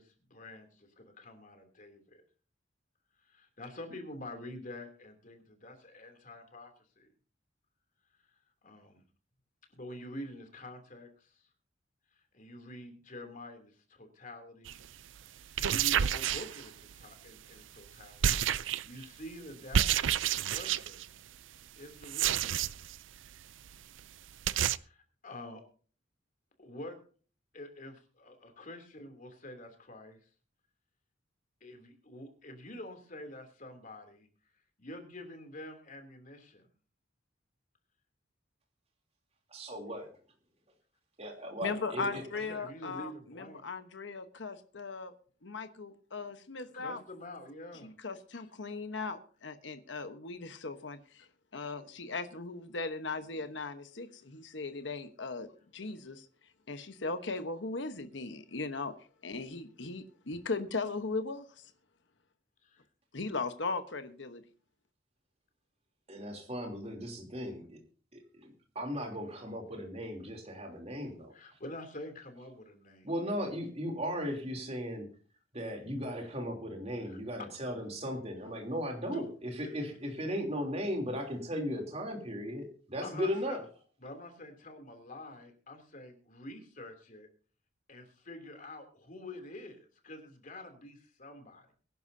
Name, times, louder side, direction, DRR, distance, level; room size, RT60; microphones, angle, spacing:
voice 1, 0.0-2.2 3.2-7.1 8.1-8.2 8.6-9.0 9.7-11.5 12.1-14.8 15.4-19.9 20.4-21.1 21.8-22.6 24.7-25.6 26.6-27.0 27.5-30.2 31.6-34.3 34.8-36.7 42.1-43.6 46.7-47.9 62.6-62.8 71.3-73.1 77.0-77.5 79.1-79.2 79.6-80.0 83.0-83.6 84.0-87.3 87.9-91.7, left 1 dB, 45° left, 5 dB, 3.0 m, -47 dB
Electric sparks, 14.7-14.9 15.4-17.0 18.2-19.0 19.7-21.1 22.0-23.0 23.3-23.4 23.7-23.8 24.0-24.1 24.5-24.8, right 9 dB, 85° right, 0.5 m, -29 dB
voice 2, 39.5-40.1 41.2-42.2 66.1-67.8 68.1-71.3 73.0-75.1 75.5-83.6, equal, 35° right, 2 dB, 3.2 m, -37 dB
voice 3, 41.6-45.1 45.4-47.0 47.8-51.3 51.5-56.3 56.7-58.9 59.2-61.7 63.1-64.4, left 3 dB, 70° left, 9 dB, 1.2 m, -38 dB
23.0 x 11.0 x 2.8 m, 0.40 s
head